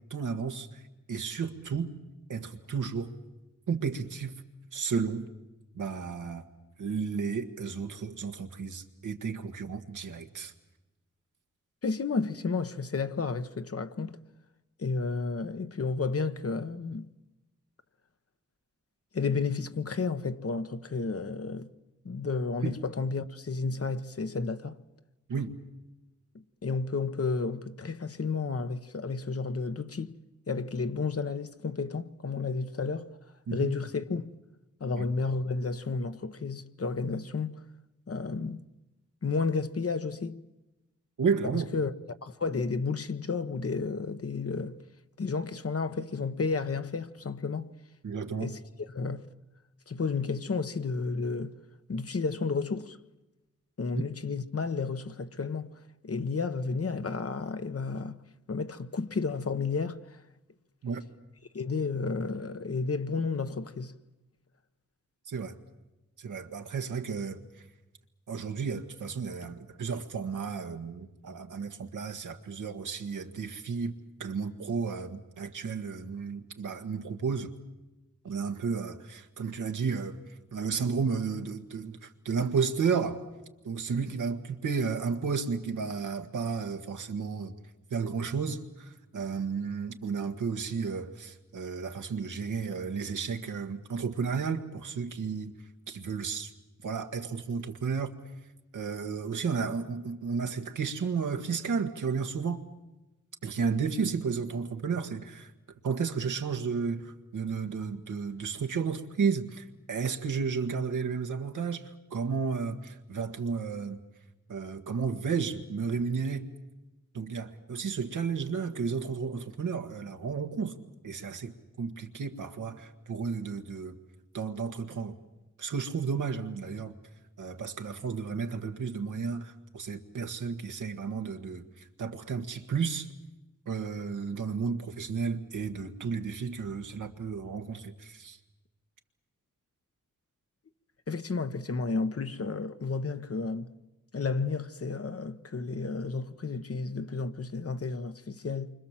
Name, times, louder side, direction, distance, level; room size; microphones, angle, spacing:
voice 1, 0.1-0.8 1.1-1.9 2.3-3.1 3.7-4.3 4.7-5.3 5.7-6.5 6.8-10.5 22.6-22.8 25.3-25.5 33.5-33.7 35.0-35.1 41.2-41.7 48.0-48.5 60.8-61.0 65.3-65.6 66.2-67.4 68.3-73.9 74.2-77.5 78.2-80.2 80.5-83.2 83.6-87.5 87.9-95.5 95.9-96.5 96.8-98.1 98.7-102.6 103.4-105.5 105.8-114.0 114.5-116.4 117.1-120.8 121.0-123.9 124.3-125.1 125.6-126.9 127.4-131.6 132.0-133.1 133.6-138.4, right 5 dB, 80° right, 1.7 m, -33 dB
voice 2, 11.8-14.2 14.8-17.1 19.1-21.7 22.0-24.8 26.6-30.2 30.5-33.1 33.5-34.3 34.8-37.6 38.1-38.6 39.2-40.4 41.5-41.9 42.2-44.8 45.2-47.7 48.4-48.6 48.9-49.2 49.9-51.6 51.9-53.0 53.8-55.7 56.0-58.2 58.5-60.2 61.5-63.9 141.1-143.7 144.1-148.7, left 4 dB, 50° left, 1.2 m, -32 dB
28.5 x 25.0 x 7.5 m
cardioid pair, 45°, 30 cm